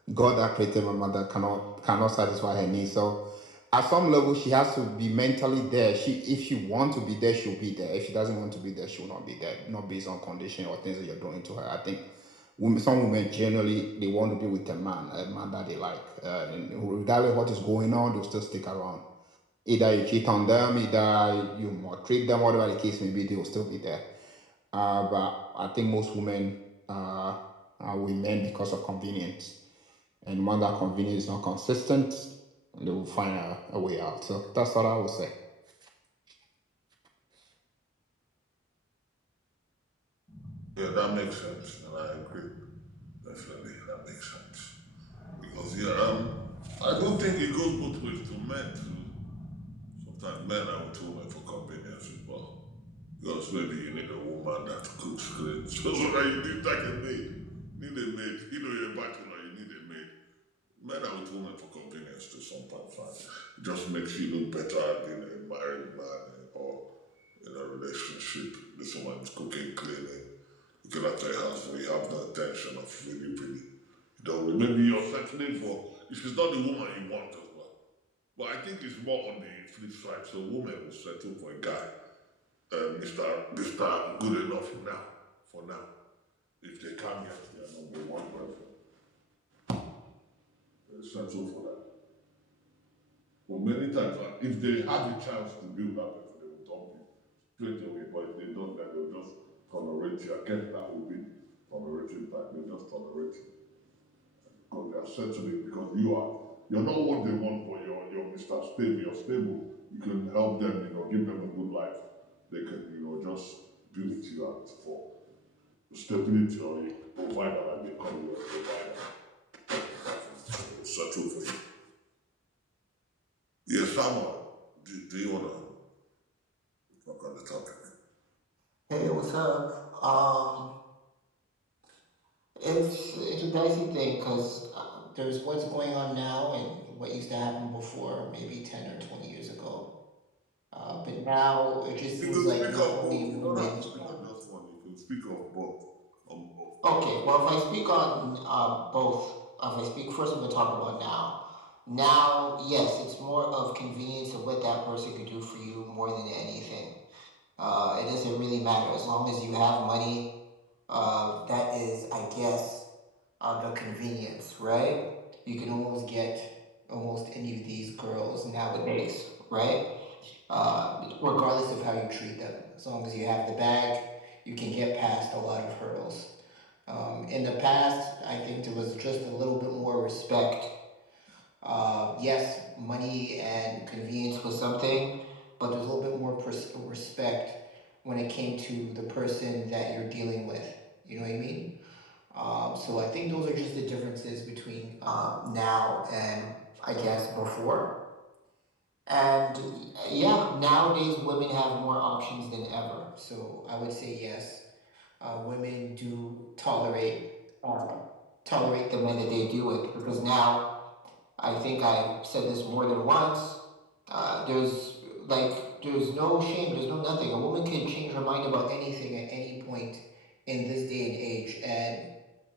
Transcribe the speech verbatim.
God that created my mother cannot cannot satisfy her needs. So at some level, she has to be mentally there. She, if she wants to be there, she'll be there. If she doesn't want to be there, she will not be there. Not based on condition or things that you're doing to her. I think women, some women generally they want to be with a man, a man that they like. Uh, regardless of what is going on, they'll still stick around. Either you cheat on them, either you maltreat them, whatever the case may be, they will still be there. Uh, but I think most women uh, are with men because of convenience. And when that convenience is not consistent, they will find a, a way out. So that's what I would say. Yeah, that makes sense, and I agree. Definitely, that makes sense. Because yeah, um, I don't think it goes both ways to men too. Sometimes men are with women for convenience as well. Because maybe you need a woman that cooks good. So that you need like a maid. You need a maid. You know you're a bachelor, you need a maid. Men are with women for convenience to sometimes. It just makes you look better than a married man or in a relationship. This woman's cooking, cleaning, looking after your house, and you have the attention of really, really. You know, maybe you're settling for, if it's not the woman you want as well. But I think it's more on the flip side. So women will settle for a guy, uh, Mister Mister Good enough now, for now. If they come here, they are not the one person. Settle for that. But many times, if they have a chance to build that person, they will dump you straight away. But if they don't, then they'll just tolerate you. I guess that will be tolerating type. They'll just tolerate you. Because they are settling, because you are, you're not what they want for your, your Mister Stable. You're stable. You can help them, you know, give them a good life. They can, you know, just build you out for stability or you provide and become your provider. Settle for you. Yes, Samuel, do, do you want to talk on the topic? Hey, what's up? Um, it's, it's a dicey thing because uh, there's what's going on now and what used to happen before, maybe ten or twenty years ago. Uh, but now it just seems like not only women. Speak on just one, you can speak on both. On both. Okay, well, if I speak on uh, both, if I speak first, I'm going to talk about now. Now, yes, it's more of convenience of what that person could do for you more than anything. Uh, it doesn't really matter. As long as you have money, uh, that is, I guess, uh, the convenience, right? You can almost get almost any of these girls nowadays, right? Uh, regardless of how you treat them. As long as you have the bag, you can get past a lot of hurdles. Um, in the past, I think there was just a little bit more respect. Uh, yes, money and convenience was something, but there's a little bit more pers- respect when it came to the person that you're dealing with. You know what I mean? Um, so I think those are just the differences between uh, now and I guess before. And yeah, nowadays women have more options than ever. So I would say yes. Uh, women do tolerate uh, tolerate the men that they do it because now, I think I've said this more than once. Uh, there's like there's no shame, there's no nothing. A woman can change her mind about anything at any point in this day and age, and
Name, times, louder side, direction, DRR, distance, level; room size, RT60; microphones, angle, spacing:
voice 1, 0.1-19.0 19.7-24.4 24.7-26.5 26.9-27.4 27.8-29.5 30.3-32.3 32.7-35.3, right 2 dB, 20° right, 3 dB, 0.4 m, -28 dB
Space monster Drone, 40.3-57.8, equal, 20° left, 3.0 m, -44 dB
voice 2, 40.8-42.5 43.2-44.7 45.4-46.3 46.6-49.0 50.1-52.5 53.2-57.2 57.8-60.0 60.8-66.8 67.4-70.2 70.8-73.6 74.2-77.7 78.4-81.9 82.7-85.1 85.5-85.8 86.6-88.7 89.7-89.8 90.9-91.8 93.5-97.0 97.6-99.3 99.7-101.3 101.7-103.3 104.7-106.3 106.7-109.6 109.9-111.9 112.5-113.6 113.9-115.0 115.9-119.1 119.7-121.6 123.7-124.3 124.8-125.7 127.1-127.6 142.2-145.7 146.3-146.7, right 2 dB, 85° right, 2 dB, 1.0 m, -34 dB
voice 3, 128.9-130.7 132.6-139.8 140.7-144.2 146.8-149.3 149.6-157.3 157.6-160.2 160.9-162.8 163.4-165.0 165.5-166.5 166.9-173.9 174.2-176.3 176.5-180.7 181.6-187.4 188.0-190.7 191.0-192.1 192.3-197.9 199.1-204.6 205.2-207.2 207.6-207.9 208.5-210.6 211.4-213.6 214.1-219.9 220.5-222.0, right 2 dB, 50° right, -3 dB, 2.2 m, -30 dB
13.0 x 5.9 x 3.1 m, 1.0 s
head